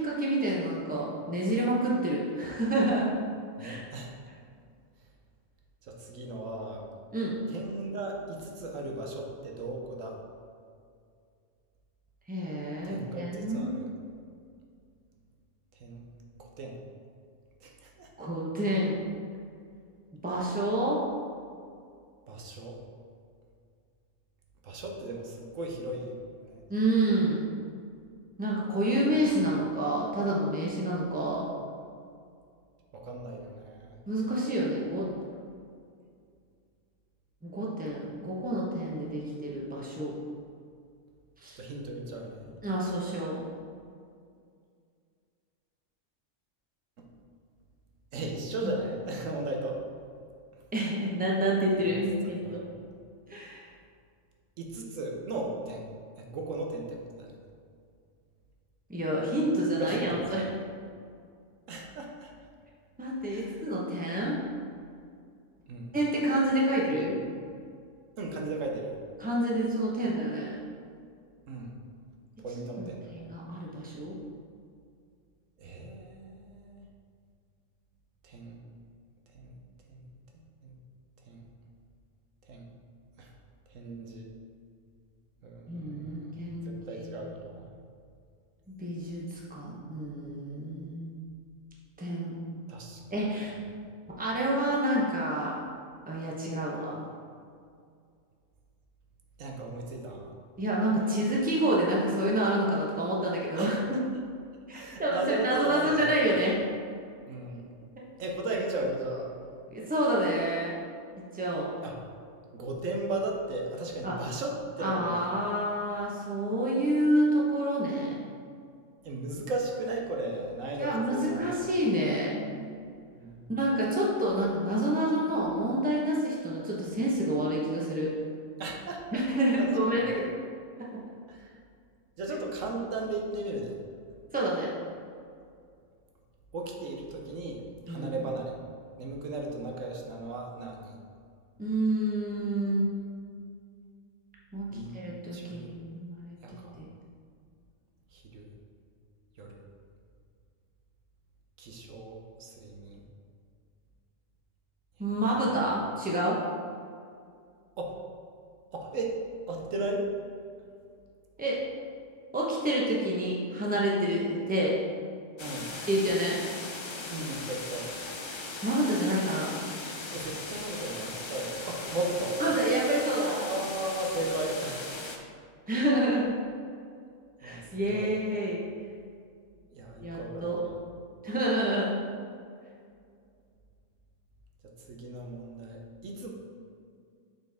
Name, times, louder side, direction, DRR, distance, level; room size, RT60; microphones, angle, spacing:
voice 1, 0.0-3.1 3.6-3.8 7.1-7.3 12.3-13.7 18.2-18.9 20.2-21.0 26.7-27.5 28.4-31.5 34.1-35.1 37.4-40.1 41.4-41.6 42.6-43.4 48.6-48.7 50.7-52.6 53.3-53.7 58.9-60.5 63.0-64.4 65.9-67.2 69.2-70.6 72.8-74.2 85.7-87.1 88.7-91.3 92.0-92.3 93.1-93.6 94.2-95.5 96.1-97.1 100.6-104.0 104.7-106.5 109.7-110.7 111.3-111.7 114.0-114.1 114.8-118.2 120.8-122.7 123.6-128.1 129.1-130.3 130.8-131.0 134.3-134.7 137.9-138.1 141.6-142.9 144.5-144.7 144.9-146.4 146.8-146.9 155.0-156.4 161.4-161.6 162.3-164.8 165.9-166.4 168.6-169.5 172.4-173.5 175.7-176.3 177.4-178.6 180.0-180.6 181.2-181.9, right 1 dB, 10° right, -4 dB, 0.9 m, -28 dB
voice 2, 3.6-4.1 5.8-6.8 7.5-10.2 12.8-13.9 15.8-16.0 16.4-16.8 17.6-18.1 20.4-20.5 22.3-22.8 24.6-26.2 26.4-26.6 32.9-34.0 41.6-42.6 48.1-49.8 51.9-52.0 52.2-52.7 54.6-55.9 56.2-57.3 59.8-60.5 61.7-62.3 63.3-63.6 65.7-65.9 67.0-67.4 68.2-69.0 71.5-71.7 72.4-73.2 75.6-76.8 78.2-78.6 79.3-79.5 79.9-80.1 80.3-80.8 81.3-81.4 82.5-82.7 83.2-83.3 83.7-84.3 85.4-86.6 86.9-87.7 92.7-93.0 99.4-100.3 103.6-103.7 104.7-106.3 107.3-107.7 108.2-109.6 111.8-112.0 112.5-115.3 119.0-121.6 123.1-123.5 128.6-130.1 131.3-131.6 132.2-133.8 136.5-138.5 139.0-140.9 144.7-144.9 145.3-145.7 146.4-146.7 148.1-148.5 149.4-149.6 151.6-153.0 157.8-158.0 158.7-159.2 159.5-160.1 165.4-165.7 167.1-167.9 170.1-172.4 173.4-174.9 177.4-178.1 179.7-180.6 184.9-186.3, right 2 dB, 90° right, 1 dB, 1.2 m, -36 dB
sound 1, 165.4-175.2, left 3 dB, 50° left, 0.3 m, -39 dB
7.1 x 4.2 x 3.5 m, 2.2 s
omnidirectional pair, 1.3 m